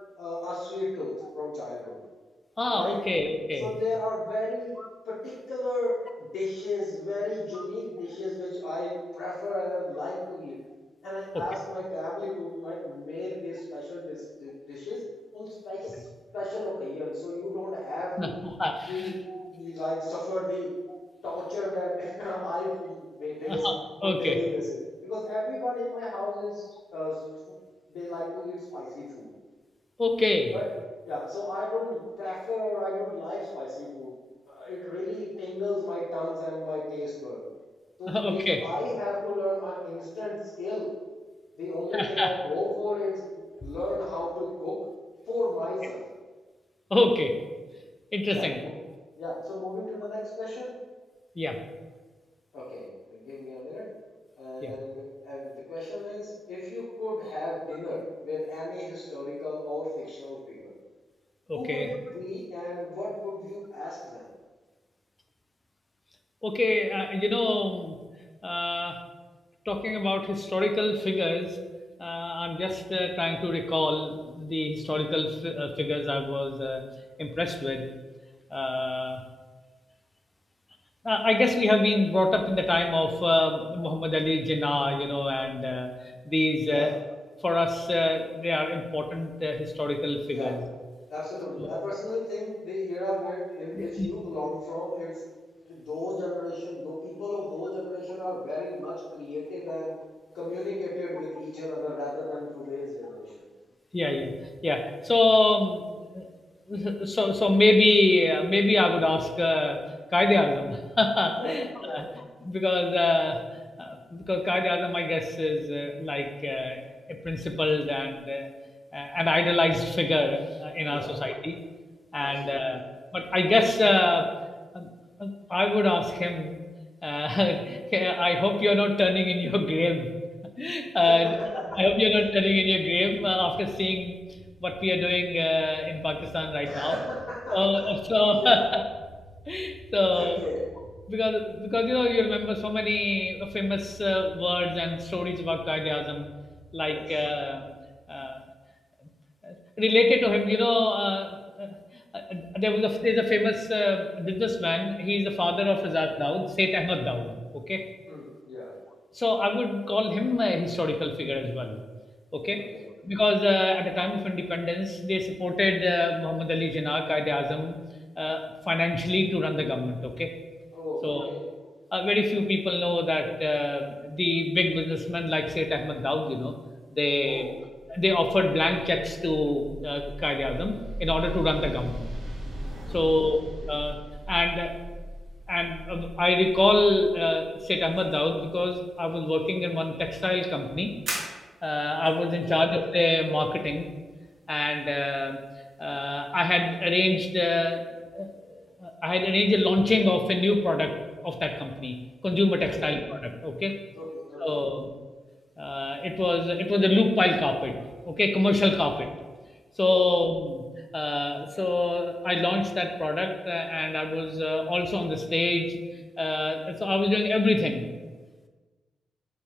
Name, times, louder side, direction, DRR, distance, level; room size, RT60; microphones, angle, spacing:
voice 1, 0.2-2.0 2.7-3.0 3.6-4.8 5.0-10.6 11.0-15.0 15.3-16.1 16.3-18.4 18.9-20.7 21.2-23.7 24.0-26.7 26.9-27.2 27.9-29.3 30.5-30.7 31.0-34.1 34.5-37.4 38.0-40.9 41.6-44.8 45.3-46.1 48.3-48.7 49.2-50.7 52.5-53.8 54.4-60.7 61.5-64.3 86.6-86.9 90.3-90.5 91.1-95.3 95.6-99.9 100.3-103.4 111.4-111.5 111.8-112.1 120.8-121.1 122.2-122.8 131.3-131.6 132.1-132.3 136.6-137.9 138.4-138.6 140.1-140.6 146.9-147.1 158.1-158.7 162.5-162.9 170.7-171.4 177.2-177.5 182.8-183.2 183.6-183.7 192.5-192.6 202.6-202.9 203.9-204.7 209.9-210.1, left 1 dB, 90° left, -8 dB, 0.7 m, -34 dB
voice 2, 2.6-3.7 11.3-11.4 18.2-18.3 18.6-19.4 23.4-23.8 24.0-24.4 30.0-30.5 38.1-38.6 41.9-42.3 46.9-47.3 48.1-48.6 51.4-51.6 54.6-54.7 61.5-61.9 66.4-68.0 68.4-69.0 69.7-71.5 72.0-76.8 77.2-77.9 78.5-79.2 81.0-85.9 86.3-86.9 87.4-90.6 91.6-91.8 93.7-94.1 103.9-104.3 104.6-106.3 106.7-109.8 110.1-112.0 112.4-113.4 113.8-116.9 117.2-118.5 118.9-121.6 122.1-122.8 123.1-124.3 124.7-124.9 125.2-126.6 127.0-130.1 130.6-131.4 131.8-134.2 134.6-137.0 137.5-138.8 139.5-140.4 141.1-146.3 146.7-147.7 148.1-148.4 149.4-151.7 152.1-157.3 157.7-157.8 159.1-161.8 162.3-162.6 163.0-167.7 168.2-170.3 171.0-171.3 171.9-176.5 176.9-177.5 177.9-180.7 181.0-182.1 182.9-183.4 183.7-184.0 184.3-184.7 185.5-190.9 191.6-193.9 194.5-195.4 195.8-197.8 198.1-200.9 201.2-202.0 202.2-203.7 204.4-204.9 205.6-207.7 208.0-209.1 209.8-210.6 210.9-215.8 216.2-217.9, left 2 dB, 25° left, 5 dB, 0.4 m, -26 dB
sound 1, 131.7-148.5, equal, 45° left, 0.9 m, -50 dB
sound 2, 177.9-188.6, right 1 dB, 85° right, 0.8 m, -38 dB
sound 3, 187.5-196.0, right 1 dB, 60° right, 1.1 m, -44 dB
4.6 x 2.3 x 2.8 m, 1.3 s
cardioid pair, 85°, 0 cm